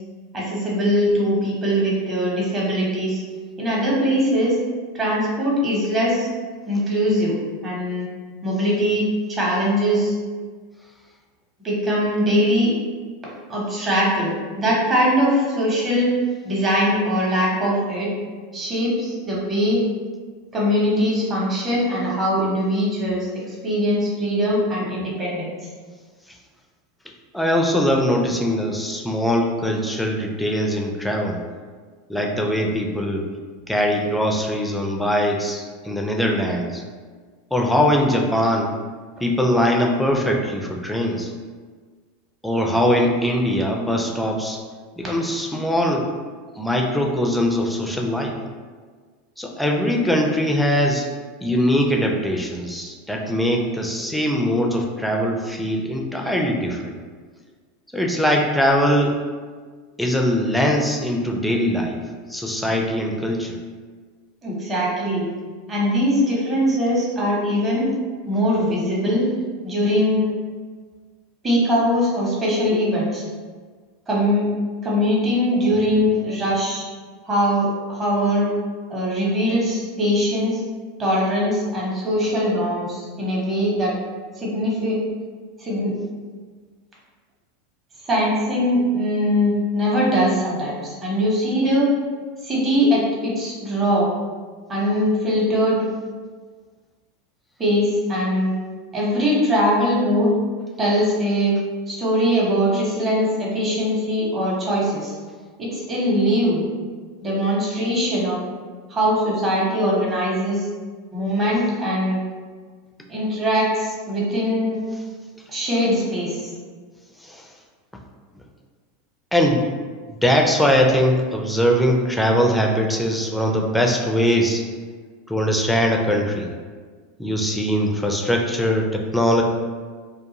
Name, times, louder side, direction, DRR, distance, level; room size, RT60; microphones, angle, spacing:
voice 1, 0.3-3.2 3.6-4.6 4.9-6.3 6.7-7.4 7.6-8.1 8.4-9.0 9.3-10.1 11.6-12.7 13.5-16.1 16.4-18.1 18.5-19.8 20.5-25.5 64.4-65.2 65.7-67.9 68.3-69.3 69.6-70.3 71.4-73.2 74.1-74.5 74.8-76.9 77.3-78.5 78.9-80.6 81.0-83.9 84.4-85.0 85.6-85.9 88.0-91.9 92.4-94.1 94.7-95.8 97.6-98.5 98.9-100.3 100.8-101.6 101.9-105.1 105.6-106.6 107.2-108.4 108.9-110.6 111.1-112.2 113.1-114.8 115.5-116.5, equal, 25° right, -5 dB, 0.9 m, -21 dB
voice 2, 27.3-31.4 32.1-33.2 33.7-36.8 37.5-38.7 39.2-41.3 42.4-44.6 45.0-46.1 46.6-48.4 49.4-51.1 51.4-56.9 57.9-59.2 60.0-62.0 62.3-63.6 117.2-117.4 119.3-119.7 120.2-124.6 125.3-126.5 127.2-129.4, equal, 5° left, 0 dB, 0.4 m, -21 dB
2.3 x 2.3 x 2.9 m, 1.5 s
hypercardioid pair, 90°, 0 cm